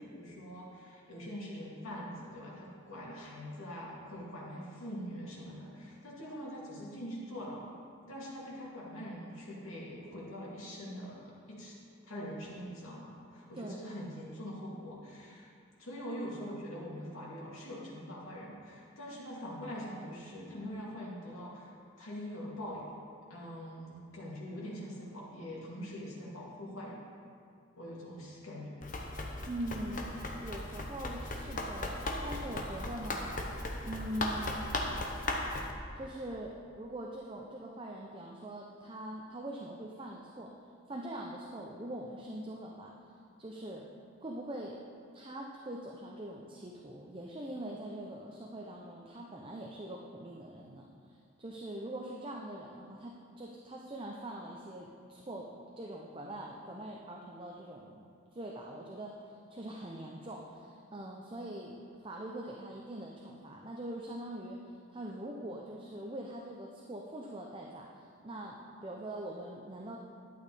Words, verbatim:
比如说有些人是人贩子，对吧？他拐了孩子啊，或者拐卖妇女什么的，但最后呢，他只是进去坐牢，但是呢，被他拐卖人却被毁掉了一生的一他的人生，你知道吗？我觉得这是对，很严重的后果。所以，我有时候觉得我们的法律啊是有惩罚坏人，但是呢，反过来想，就是他没有让坏人得到他应有的报应。嗯，感觉有点像是保，也同时也是在保护坏人。我有这种感觉。嗯，有时候是的，但是我觉得呢，嗯，就是如果这种这个坏人，比方说他他为什么会犯了错，犯这样的错误，如果我们深究的话，就是会不会他会走上这种歧途，也是因为在这个社会当中，他本来也是一个苦命的人呢。就是如果是这样的人的话，他这他虽然犯了一些错误，这种拐卖拐卖儿童的这种罪吧，我觉得确实很严重。嗯，所以法律会给他一定的惩罚，那就是相当于他如果就是为他这个错付出了代价，那比如说我们难道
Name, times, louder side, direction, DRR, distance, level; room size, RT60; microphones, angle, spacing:
voice 1, 0.0-7.7 8.0-11.8 12.0-15.5 15.8-21.7 22.0-22.9 23.3-27.0 27.8-28.9, equal, 80° left, -5 dB, 2.5 m, -43 dB
voice 2, 13.6-13.9 16.4-16.6 29.5-33.4 33.8-34.6 36.0-40.5 40.9-42.9 43.4-43.9 44.2-44.8 45.1-64.6 64.9-70.0, right 1 dB, 25° right, -1 dB, 0.6 m, -43 dB
Run, 28.8-35.7, left 2 dB, 40° left, 0.8 m, -37 dB
11.5 x 8.4 x 4.2 m, 2.3 s
head